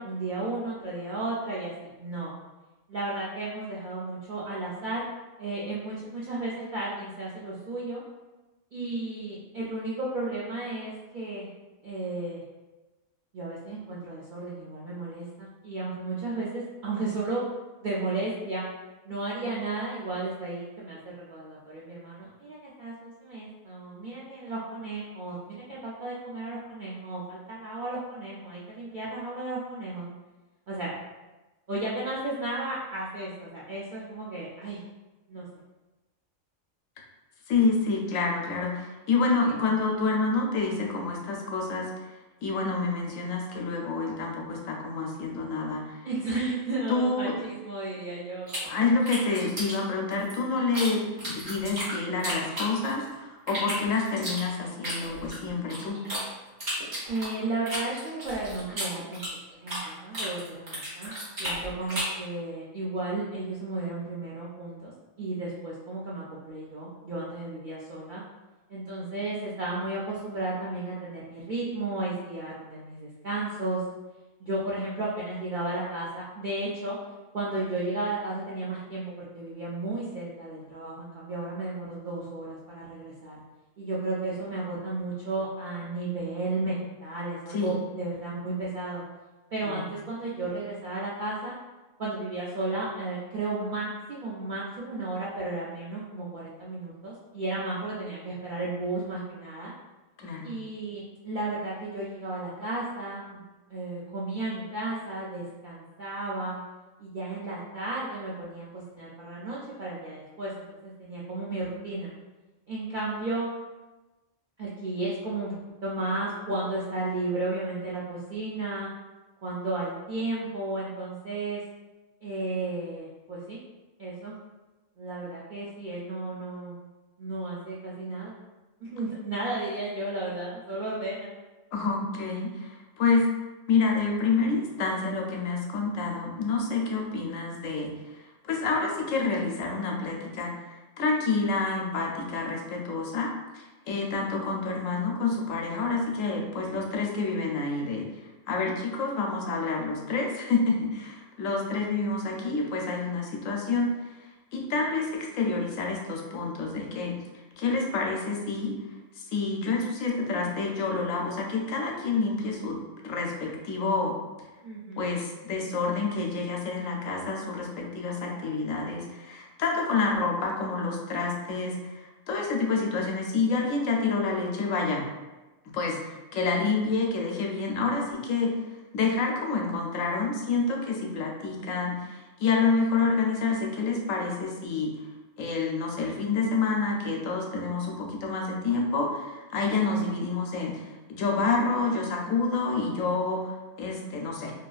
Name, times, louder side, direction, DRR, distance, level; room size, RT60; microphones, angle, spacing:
voice 1, 0.0-1.7 2.0-2.3 2.9-5.0 5.4-8.0 8.7-11.5 11.8-12.4 13.3-17.4 17.8-18.6 19.0-30.1 30.7-30.9 31.7-34.8 35.3-35.5 46.0-48.9 57.1-61.1 61.4-64.9 65.2-68.2 68.7-73.9 74.4-77.0 77.3-83.4 83.8-89.0 89.5-91.6 92.0-99.7 100.4-103.4 103.7-106.6 107.0-112.1 112.7-113.5 114.6-118.9 119.4-121.6 122.2-123.6 124.0-124.3 125.0-126.8 127.2-128.4 128.8-131.3 148.9-149.0 164.6-165.1 168.2-168.5, right 2 dB, 70° right, -6 dB, 0.4 m, -33 dB
voice 2, 37.5-42.1 42.4-46.1 46.9-47.4 48.7-56.0 87.5-87.7 89.6-89.8 100.2-100.5 131.7-133.3 133.7-143.3 143.5-148.1 148.5-153.9 154.2-157.1 157.6-158.7 159.3-162.8 163.0-164.1 165.0-175.0 175.7-178.5 178.9-184.9 185.4-194.5, left 4 dB, 80° left, 0 dB, 1.0 m, -28 dB
sound 1, 48.5-50.9 51.2-53.1 53.5-56.2 56.6-59.9 60.1-62.2, equal, 40° right, 1.0 m, -34 dB
2.7 x 2.3 x 2.3 m, 1.1 s
omnidirectional pair, 1.3 m